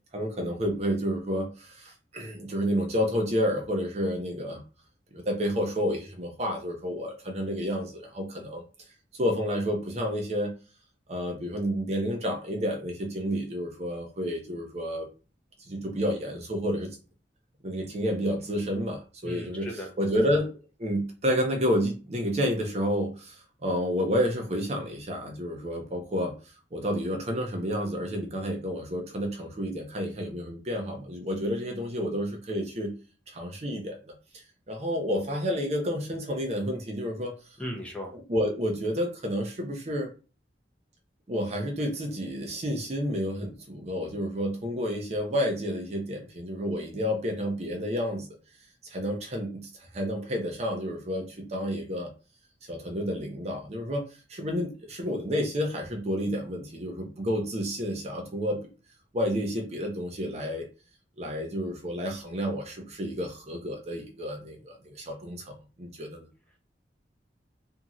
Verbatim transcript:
他们可能会不会就是说，就是那种交头接耳，或者是那个比如在背后说我一些什么话，就是说我穿成这个样子，然后可能作风来说不像那些，呃，比如说年龄长一点的那些经理，就是说会就是说就就比较严肃，或者是那个经验比较资深吧。所以嗯，就是是的。我觉得，嗯，在刚才给我建那个建议的时候，呃，我我也是回想了一下，就是说包括我到底要穿成什么样子，而且你刚才也跟我说穿得成熟一点，看一看有没有什么变化嘛。我觉得这些东西我都是可以去尝试一点的。然后我发现了一个更深层的一点问题，就是说，嗯，你说。我我觉得可能是不是我还是对自己信心没有很足够，就是说通过一些外界的一些点评，就是说我一定要变成别的样子，才能衬才能配得上，就是说去当一个小团队的领导。就是说是不是那是不是我的内心还是多了一点问题，就是说不够自信，想要通过外界一些别的东西来来就是说来衡量我是不是一个合格的一个那个那个小中层，你觉得呢？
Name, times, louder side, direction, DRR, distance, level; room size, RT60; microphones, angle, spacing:
voice 1, 0.1-4.6 5.1-8.6 9.2-10.5 11.1-15.1 15.7-17.0 17.6-20.5 20.8-26.3 26.7-32.9 33.3-34.0 34.7-37.4 38.1-40.1 41.3-48.3 48.8-52.1 52.7-58.7 59.1-60.7 61.2-66.3, equal, 40° right, 2 dB, 0.6 m, -30 dB
voice 2, 19.2-19.9 37.6-38.1, equal, 5° left, -1 dB, 0.6 m, -36 dB
2.8 x 2.7 x 2.4 m, 0.33 s
head